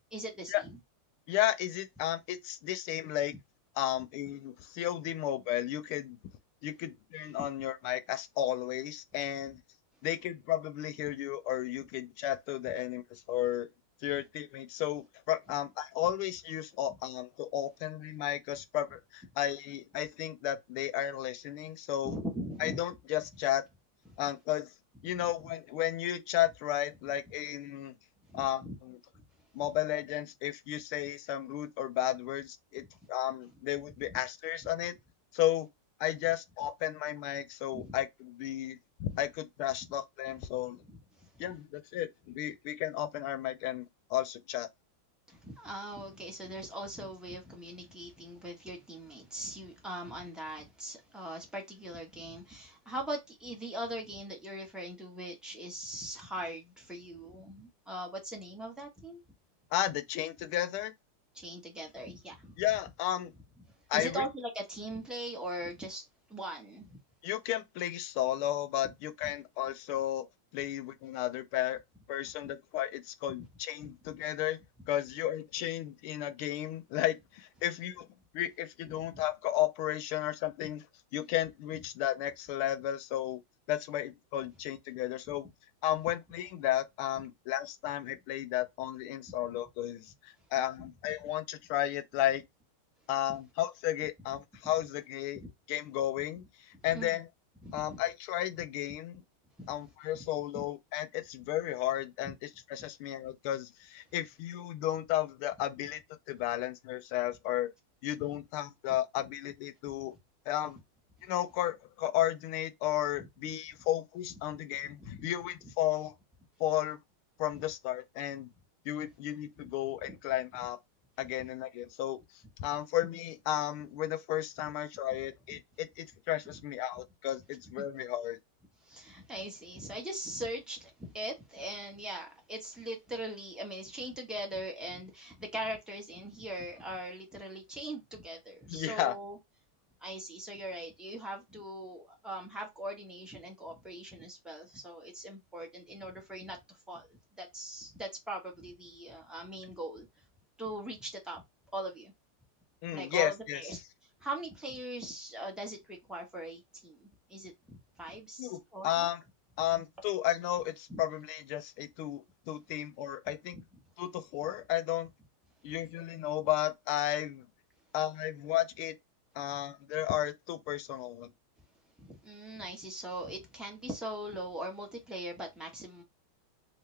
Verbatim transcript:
Is it the Yeah, same? yeah. Is it um? It's the same like um in C O D mobile. You could you could turn on your mic as always, and they could probably hear you, or you could chat to the enemies or to your teammates. So pro- um, I always use o- um to open my mic because prob- I I think that they are listening. So I don't just chat um because you know when when you chat, right, like in um Mobile Legends, if you say some rude or bad words, it um there would be asterisks on it. So I just open my mic so I could be I could trash talk them. So yeah, that's it. We we can open our mic and also chat. Oh, okay. So there's also a way of communicating with your teammates you um on that uh particular game. How about the, the other game that you're referring to, which is hard for you? Uh, what's the name of that game? Ah, the chain together. Chain Together. Yeah. Yeah. Um, Is I it re- also like a team play or just one? you can play solo, but you can also play with another pair person. That's why it's called chained together, because you are chained in a game. Like if you re- if you don't have cooperation or something, you can't reach the next level. So that's why it's called chained together. So um when playing that, um last time I played that only in solo because um I want to try it like um how's the game um how's the ga- game going, and then Mm. um I tried the game um for solo, and it's very hard and it stresses me out because if you don't have the ability to balance yourself, or you don't have the ability to um you know co- coordinate or be focused on the game, you would fall fall from the start, and you would you need to go and climb up again and again. So um, for me, um, when the first time I try it, it it, it stresses me out because it's very hard. I see. So I just searched it, and yeah, it's literally, I mean, it's chained together, and the characters in here are literally chained together. Yeah, So I see. So you're right. You have to um, have coordination and cooperation as well. So it's important in order for you not to fall. That's that's probably the uh, uh, main goal, to reach the top, all of you, mm, like all of yes, the players. yes. How many players uh, does it require for a team? Is it five, s- Two. four? Um, um, two. I know it's probably just a two two team, or I think two to four. I don't usually know, but I've I've watched it. Um, there are two personal. Mm, I see. So it can be solo or multiplayer, but maximum.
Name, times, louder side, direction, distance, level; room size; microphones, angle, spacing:
voice 1, 0.1-0.7 22.0-22.8 28.3-28.8 34.1-34.2 37.7-37.9 40.9-41.5 45.3-59.2 61.3-62.6 63.9-67.0 73.4-73.5 73.8-73.9 79.0-79.1 89.3-89.4 96.9-97.2 97.6-98.0 99.6-99.7 100.5-100.6 115.0-115.3 120.1-120.2 121.4-121.5 128.8-139.4 140.0-150.1 150.6-151.4 151.7-152.1 152.9-153.8 154.2-159.1 160.9-161.0 172.0-176.0, right 1 dB, ahead, 0.6 m, -41 dB
voice 2, 1.3-3.4 3.8-6.2 6.6-9.6 10.0-13.7 14.0-22.2 22.6-23.6 24.2-24.7 25.0-28.0 28.3-29.0 29.5-34.9 35.3-35.7 36.0-40.8 41.4-44.7 59.7-60.9 62.6-63.3 63.9-64.2 67.2-70.3 70.5-71.8 72.1-74.6 74.9-78.1 78.3-80.9 81.1-83.4 83.7-85.5 85.8-92.5 93.1-95.4 95.7-97.3 97.7-99.2 99.7-107.7 108.0-110.1 110.5-110.8 111.2-116.1 116.6-117.0 117.4-118.5 118.8-120.8 121.2-122.2 122.6-128.4 138.7-139.2 152.8-153.6 158.4-159.2 159.6-163.6 164.0-165.1 165.6-167.5 167.9-169.0 169.3-171.3, left 13 dB, 80° left, 1.4 m, -33 dB
3.5 x 2.8 x 3.2 m
omnidirectional pair, 2.4 m